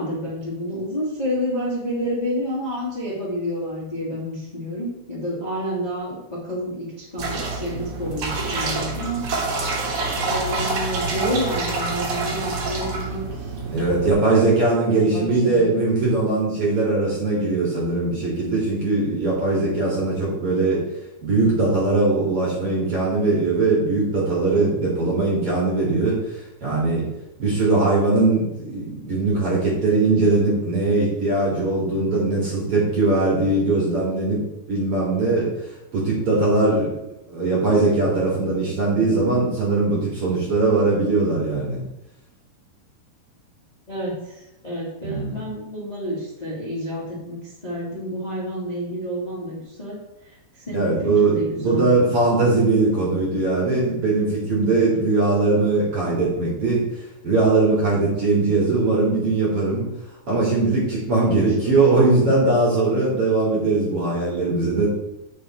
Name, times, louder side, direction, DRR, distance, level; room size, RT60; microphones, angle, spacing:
voice 1, 0.0-9.2 10.2-14.2 15.0-15.7 43.9-52.2 54.9-55.1 61.2-62.3, equal, 15° left, -7 dB, 1.8 m, -30 dB
sound 1, 7.2-14.1, right 3 dB, 55° right, 2.5 m, -27 dB
voice 2, 13.6-20.8 21.2-26.2 26.6-27.0 27.4-35.5 35.9-36.9 37.3-41.8 45.0-45.4 50.7-56.8 57.2-59.9 60.3-64.9, right 3 dB, 40° right, -5 dB, 2.8 m, -20 dB
8.9 x 6.2 x 4.5 m, 0.90 s
omnidirectional pair, 4.8 m